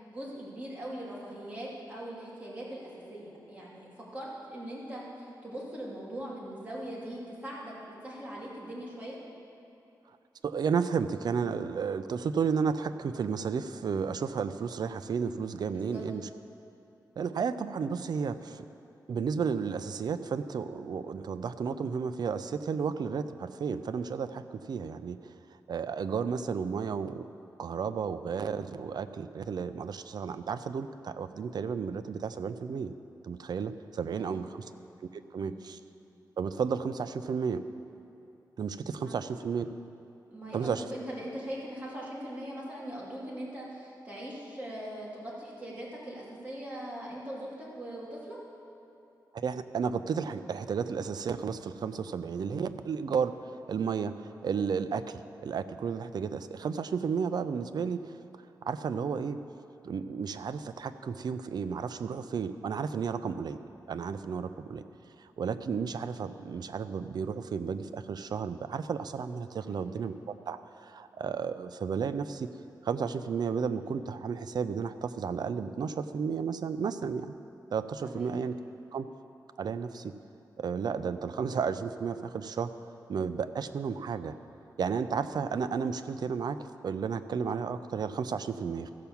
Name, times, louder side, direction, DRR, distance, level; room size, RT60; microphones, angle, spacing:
voice 1, 0.1-9.2 15.7-16.0 34.0-34.3 35.4-35.7 39.1-39.3 40.3-48.4 69.6-69.8 78.0-78.3, right 1 dB, 20° right, -6 dB, 2.6 m, -41 dB
voice 2, 10.4-16.2 17.2-18.6 19.1-25.4 25.7-27.2 27.6-32.9 33.2-34.7 35.1-35.8 36.4-37.6 38.6-39.7 40.5-40.8 49.3-58.2 58.6-59.4 59.8-63.6 63.9-64.8 65.2-72.5 72.8-77.3 77.7-78.6 78.9-79.1 79.6-80.1 80.6-82.7 83.1-84.3 84.8-86.6 86.8-88.9, right 6 dB, 65° right, 11 dB, 0.5 m, -33 dB
14.5 x 5.8 x 7.0 m, 2.8 s
wide cardioid pair, 125°, 8 cm